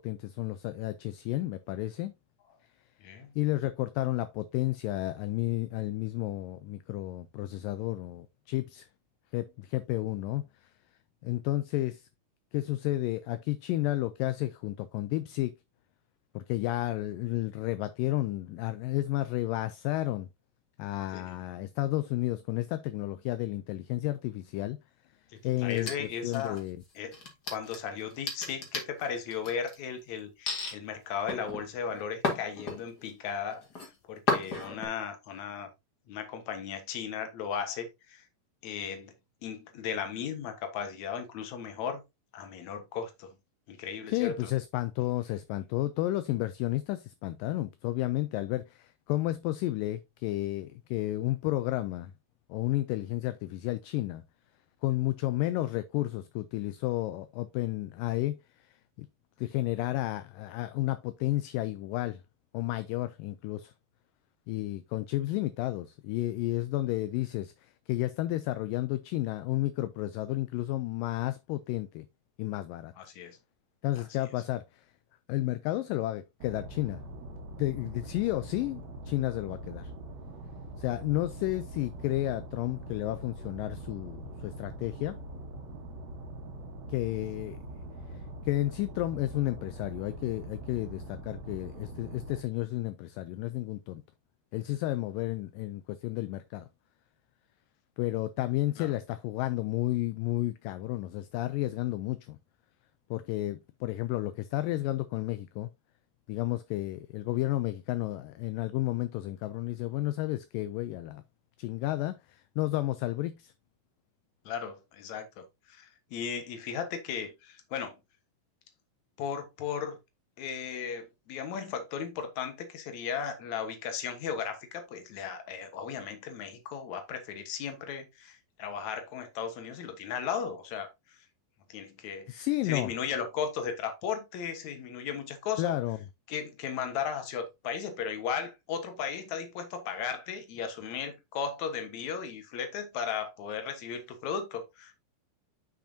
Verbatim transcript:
potentes son los H cien, me parece. Bien. Y les recortaron la potencia al, mi- al mismo microprocesador o chips G- GPU, ¿no? Entonces, ¿qué sucede? Aquí China lo que hace junto con DeepSeek, porque ya l- rebatieron, a- es más, rebasaron Sí. a Estados Unidos con esta tecnología de la inteligencia artificial ¿Qué te en parece cuestión esa, de... eh, cuando salió DeepSeek, qué te pareció ver el, el, el mercado de la bolsa de valores cayendo en picada porque una, una, una compañía china lo hace eh, in- de la misma capacidad o incluso mejor a menor costo? Increíble, Sí, pues se ¿cierto? espantó, se espantó, todos los inversionistas se espantaron, pues obviamente al ver cómo es posible que, que un programa o una inteligencia artificial china con mucho menos recursos que utilizó OpenAI te generara a- a una potencia igual o mayor incluso y con chips limitados. Y, y es donde dices que ya están desarrollando China un microprocesador incluso más potente y más barato. Así es, Entonces, ¿qué va así a es. pasar? El mercado se lo va a quedar China. De- de- sí o sí, China se lo va a quedar. O sea, no sé si cree a Trump que le va a funcionar su, su estrategia, que, que en sí Trump es un empresario. Hay que, hay que destacar que este, este señor es un empresario, no es ningún tonto. Él sí sabe mover en, en cuestión del mercado, pero también se la Claro, está jugando muy, muy cabrón, o sea, está arriesgando mucho. Porque, por ejemplo, lo que está arriesgando con México, digamos que el gobierno mexicano en algún momento se encabrona y dice, bueno, ¿sabes qué, güey? A la chingada, nos vamos al BRICS. claro, exacto. Y, y fíjate que, bueno, por, por eh, digamos, el factor importante que sería la ubicación geográfica, pues le ha- eh, obviamente México va a preferir siempre trabajar con Estados Unidos si lo tiene al lado. O sea, no tienes que, Sí, se no, disminuyen los costos de transporte, se disminuyen muchas cosas claro, que, que mandar hacia otros países, pero igual otro país está dispuesto a pagarte y asumir costos de envío y fletes para poder recibir tus productos.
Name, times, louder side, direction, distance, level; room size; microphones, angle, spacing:
voice 1, 0.0-2.1 3.4-8.9 9.3-10.7 11.2-12.1 12.5-15.5 16.3-20.3 20.8-24.8 25.4-26.8 44.1-52.1 52.5-54.2 54.8-58.4 58.7-59.1 59.4-62.2 62.5-63.7 64.5-72.1 72.4-72.9 73.8-74.9 75.3-77.0 77.6-79.9 80.8-85.2 86.9-87.6 88.5-94.0 94.5-96.7 98.0-102.4 103.1-105.7 106.3-111.2 111.6-113.5 132.3-132.9 135.6-136.0, left 16 dB, 80° left, 2.1 m, -32 dB
voice 2, 3.0-3.3 21.1-21.4 25.3-26.6 27.0-27.2 27.5-35.7 36.1-38.2 38.6-39.1 39.4-42.0 42.3-43.4 43.7-44.5 73.0-73.4 74.0-74.1 98.8-98.9 114.5-117.9 119.2-120.0 120.4-131.2 131.7-135.8 136.3-144.9, left 7 dB, 60° left, 2.4 m, -36 dB
sound 1, 25.7-26.7 27.1-29.8 30.5-30.7 31.3-33.1 33.5-33.9 34.3-34.9, left 3 dB, 35° left, 1.9 m, -33 dB
sound 2, 76.4-92.4, right 1 dB, 60° right, 2.2 m, -43 dB
8.5 x 5.9 x 2.8 m
omnidirectional pair, 4.2 m